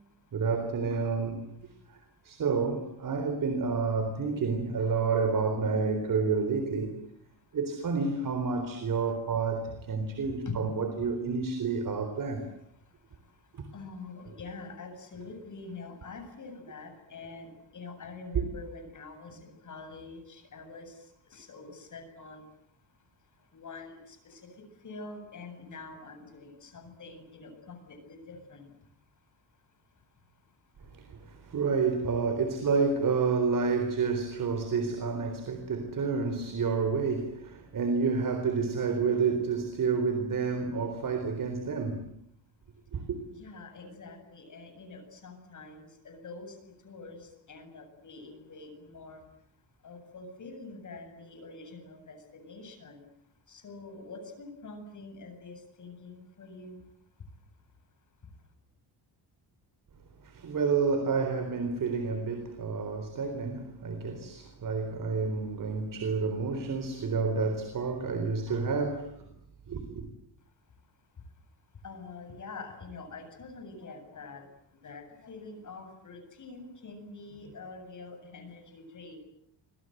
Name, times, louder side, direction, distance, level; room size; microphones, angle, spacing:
voice 1, 0.3-1.4 1.9-6.9 7.5-12.5 13.5-13.6 18.3-18.4 30.9-42.1 42.9-43.2 60.2-69.2 69.7-70.1, right 5 dB, 45° right, 4.0 m, -29 dB
voice 2, 13.7-20.9 21.3-22.4 23.5-24.4 24.8-28.7 43.4-46.5 46.8-49.2 49.8-53.0 53.5-56.8 71.8-74.4 74.8-79.2, left 3 dB, 40° left, 7.8 m, -45 dB
29.0 x 25.0 x 8.0 m
cardioid pair, 150°, 46 cm